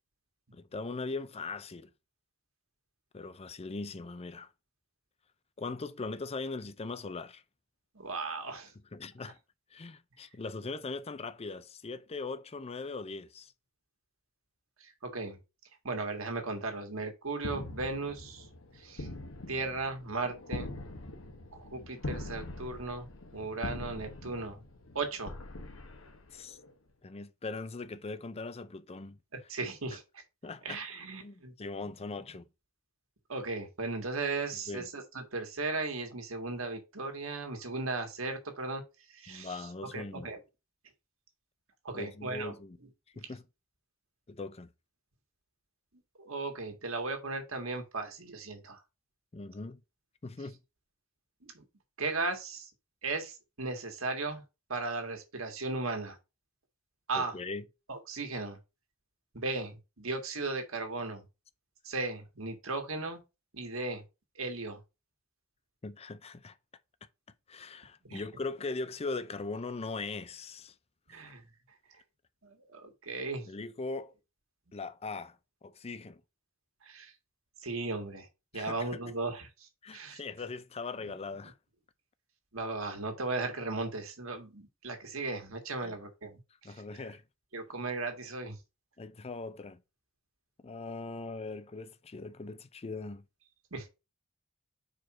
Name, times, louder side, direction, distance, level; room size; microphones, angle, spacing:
voice 1, 0.5-1.9 3.1-4.5 5.6-7.4 8.9-9.4 9.7-13.5 26.3-26.6 27.0-29.2 30.4-30.8 31.2-32.4 34.7-34.9 39.3-40.3 41.9-42.8 43.2-43.4 44.3-44.7 49.3-49.8 50.2-50.6 57.1-57.6 65.8-66.6 67.5-70.7 71.1-71.2 73.4-74.1 74.7-75.4 75.6-76.2 78.5-78.9 79.8-81.5 85.8-85.9 86.6-87.2 89.0-89.8 90.6-93.2, left 3 dB, 30° left, 0.5 m, -40 dB
voice 2, 7.9-8.7 14.8-15.4 15.8-18.5 18.8-19.1 19.5-20.7 21.5-23.1 23.3-24.6 24.9-25.3 29.5-30.0 30.6-31.5 33.3-38.8 39.1-39.6 39.9-40.4 41.8-42.5 46.2-48.8 51.4-51.6 52.0-52.7 53.0-54.4 54.7-56.2 57.1-57.4 57.9-58.6 59.3-61.2 61.8-63.2 63.5-64.0 64.3-64.8 68.1-68.2 71.1-71.4 72.4-73.5 76.8-77.1 77.6-78.3 78.5-80.2 82.5-86.3 87.5-88.5 93.7-93.9, right 3 dB, 70° right, 1.7 m, -36 dB
sound 1, 17.4-26.7, left 2 dB, 80° left, 1.2 m, -43 dB
4.9 x 4.5 x 5.9 m
head